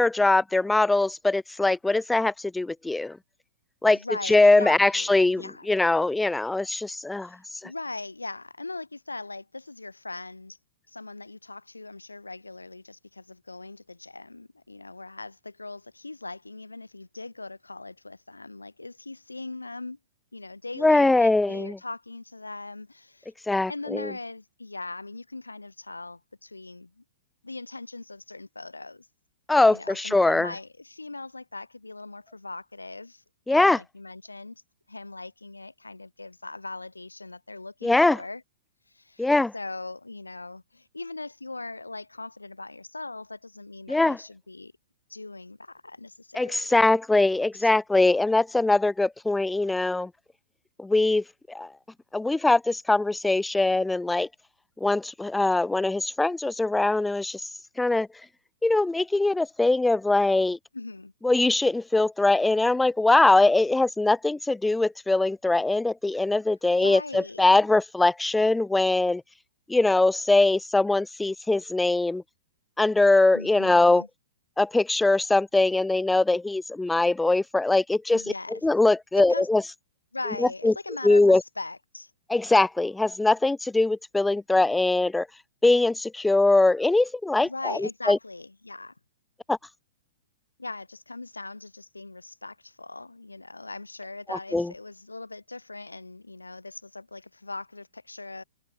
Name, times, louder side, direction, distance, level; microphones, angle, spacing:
voice 1, 0.0-3.2 3.8-7.4 7.6-7.7 20.8-21.8 23.5-24.1 29.5-30.5 33.5-33.8 37.8-38.2 39.2-39.5 43.9-44.2 46.3-50.1 50.8-51.7 52.1-54.3 54.8-57.5 57.8-58.1 58.6-60.6 61.2-69.2 69.7-72.2 72.8-74.1 74.6-78.2 78.5-79.6 80.4-80.7 81.0-81.4 82.3-85.3 85.6-88.2 89.5-89.6 94.3-94.7, left 2 dB, 5° left, 0.5 m, -22 dB
voice 2, 3.9-5.7 7.2-10.6 10.9-20.0 20.3-23.3 23.7-27.0 27.4-29.1 29.7-34.6 34.9-38.4 38.9-44.7 45.1-46.7 47.6-47.7 60.7-61.1 66.8-67.5 73.3-74.1 78.1-78.6 79.3-79.5 80.1-82.1 87.4-88.9 90.6-98.4, left 2 dB, 80° left, 5.6 m, -40 dB
figure-of-eight pair, 110°, 0 cm